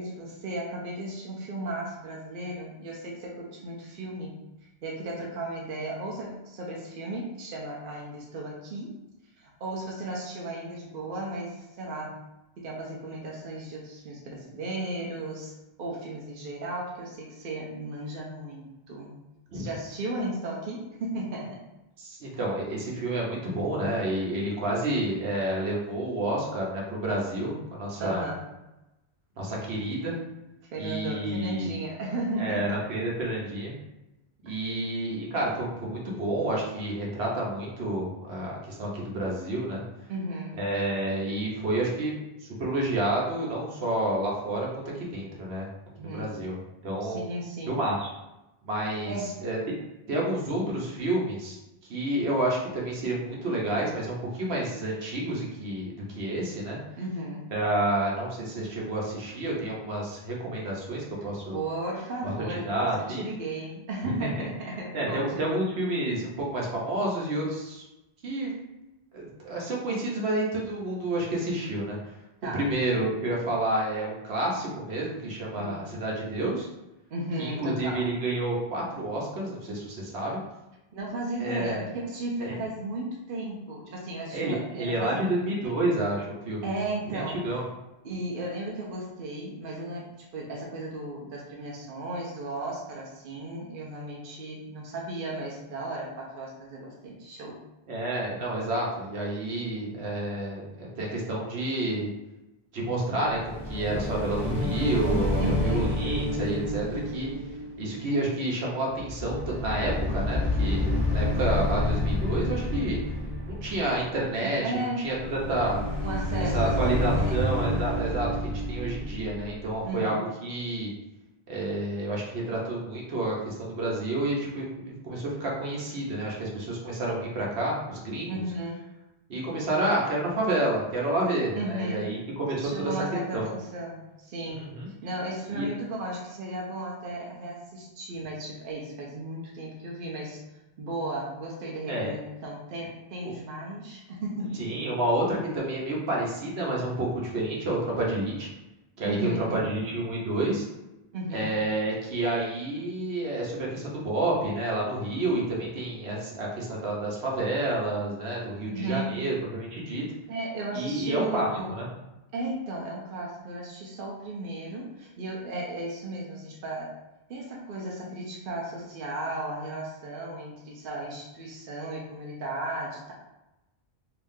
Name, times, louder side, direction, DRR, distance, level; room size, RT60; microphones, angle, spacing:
voice 1, 0.0-4.4 4.8-9.0 9.4-12.2 12.6-15.5 15.8-19.2 19.5-21.6 28.0-28.4 30.7-32.7 40.1-40.6 45.9-46.3 47.0-47.8 49.1-49.4 57.0-57.5 61.5-65.6 72.4-72.7 75.5-75.9 77.1-78.1 80.9-85.7 86.6-87.6 88.0-97.6 105.4-106.0 114.4-115.1 116.0-117.4 119.8-120.2 128.3-128.8 131.5-132.0 132.6-134.8 135.0-140.4 140.8-144.8 149.0-149.6 151.1-151.5 158.6-159.2 160.3-161.7 162.3-167.0 167.3-173.1, right 1 dB, 60° right, -2 dB, 0.8 m, -35 dB
voice 2, 22.0-28.3 29.4-30.2 30.7-31.7 32.4-33.8 34.4-39.8 40.6-42.2 42.4-45.7 46.0-47.2 47.7-48.1 48.6-49.1 49.4-49.6 50.1-51.6 51.8-56.8 57.5-61.6 62.2-63.2 64.0-64.5 64.9-67.8 68.2-68.5 69.1-72.0 72.5-76.7 77.4-80.4 81.4-81.9 82.4-82.5 84.3-86.6 87.1-87.6 97.9-102.1 102.7-107.3 107.8-113.0 113.5-115.8 116.5-120.9 121.5-124.7 125.0-128.4 129.3-132.9 133.3-133.5 134.5-134.9 135.5-135.7 141.9-142.1 144.6-148.5 149.0-150.7 151.3-160.0 160.7-161.5 161.8-161.9, right 1 dB, 75° right, -3 dB, 1.1 m, -29 dB
sound 1, 103.3-108.7 108.9-114.2 115.1-120.0, left 1 dB, 35° left, 0.9 m, -29 dB
3.5 x 2.8 x 2.6 m, 0.96 s
omnidirectional pair, 1.1 m